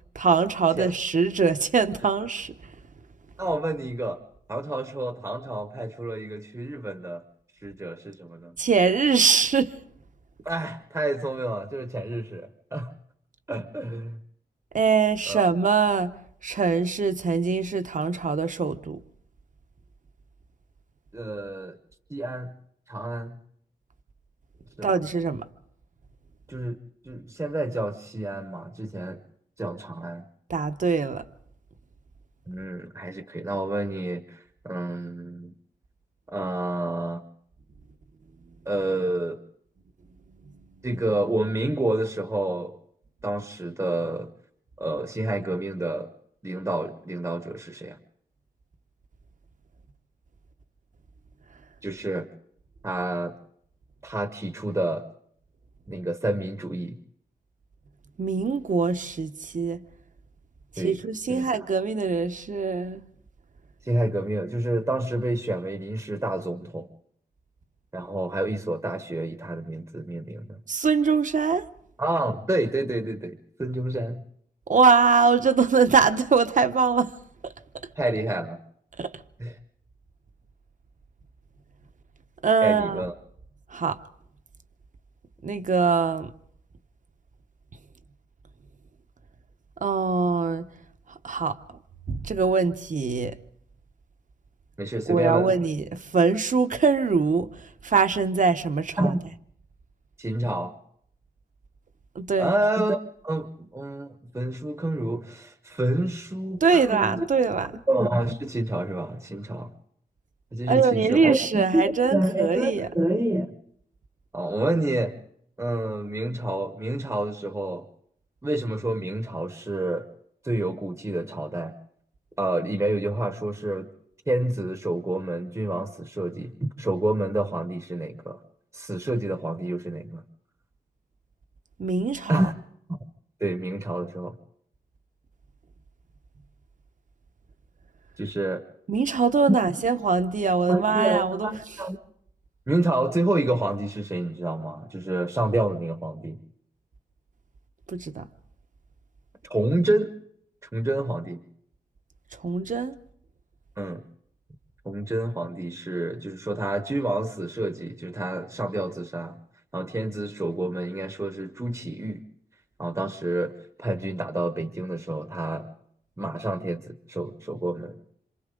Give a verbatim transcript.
唐朝的使者见汤匙。那我问你一个，唐朝说唐朝派出了一个去日本的使者是什么呢？遣日使。哎，太聪明了，就是遣日使。哎，什呃，么城市曾经是唐朝的首都？呃，西安、长安是到底吗？是什么？就是就是现在叫西安嘛，之前叫长安。答对了。嗯，还是可以。那我问你，嗯，呃呃，这个我们民国的时候，当时的呃辛亥革命的领导领导者是谁啊？就是他他提出的那个三民主义。民国时期提对，出辛亥革命的人是辛亥革命就是当时被选为临时大总统，然后还有一所大学以他的名字命名的。孙中山。啊，对对对对对，孙中山。哇，我这都能答对，我太棒了。太厉害了。该你问嗯，了。好，那个，嗯，好，这个问题没事随我要便问。问你，焚书坑儒发生在什么朝代？秦朝。对，呃嗯嗯，焚书坑儒，焚书坑儒。对啦，对啦。哦，是秦朝是吧？秦朝，这就哎呦，是秦始皇。你历史还真可以。啊，我问你，嗯，明朝明朝的时候，为什么说明朝是最有骨气的朝代？呃，里面有句话说是"天子守国门，君王死社稷"。守国门的皇帝是哪个？死社稷的皇帝又是哪个？明朝。对，明朝的时候，就是明朝都有哪些皇帝啊？我的妈呀，我都不知。明朝最后一个皇帝是谁，你知道吗？就是上吊的那个皇帝，不知道。崇祯，崇祯皇帝。崇祯。嗯，崇祯皇帝是，就是说他君王死社稷，就是他上吊自杀。然后天子守国门，应该说是朱祁钰。然后当时叛军打到北京的时候，他马上天子守守国门。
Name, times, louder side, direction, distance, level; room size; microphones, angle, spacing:
voice 1, 0.1-2.5 8.6-9.7 14.7-16.1 16.4-19.0 24.8-25.4 30.5-31.2 58.2-59.8 60.8-63.0 70.7-71.7 74.7-77.1 79.0-79.1 82.4-83.1 83.7-84.0 85.4-86.3 89.8-90.7 91.2-91.6 92.1-93.4 95.1-97.5 97.8-99.1 102.2-102.5 106.6-107.7 110.7-112.9 131.8-132.5 138.9-141.6 147.9-148.3 152.4-152.9, right 5 dB, 50° right, 0.9 m, -23 dB
voice 2, 3.4-4.2 4.5-7.2 7.6-8.5 10.4-13.0 13.5-14.2 15.3-15.4 21.1-21.8 22.1-22.6 22.9-23.4 24.8-25.0 26.5-26.8 27.0-29.2 29.6-30.2 32.5-35.5 36.3-37.2 38.7-39.4 40.8-42.8 43.2-44.3 44.8-46.1 46.4-48.0 51.8-52.3 52.8-53.4 54.0-55.0 55.9-57.0 60.8-61.0 61.3-61.4 63.8-66.9 67.9-70.6 72.0-74.2 77.9-78.6 79.4-79.6 82.6-83.1 94.8-95.5 99.0-99.3 100.2-100.7 102.4-107.3 107.9-109.7 110.5-111.8 112.1-113.5 114.3-115.2 115.6-117.9 118.4-120.1 120.4-121.7 122.4-123.9 124.3-128.4 128.7-130.2 132.3-132.5 133.4-134.4 138.2-138.6 140.7-142.0 142.7-146.4 149.5-150.1 150.7-151.4 153.8-154.0 154.8-159.4 159.7-162.2 162.8-163.5 163.8-165.7 166.2-168.0, right 1 dB, 15° right, 0.9 m, -28 dB
27.5 x 27.0 x 3.8 m
wide cardioid pair, 135°, 17 cm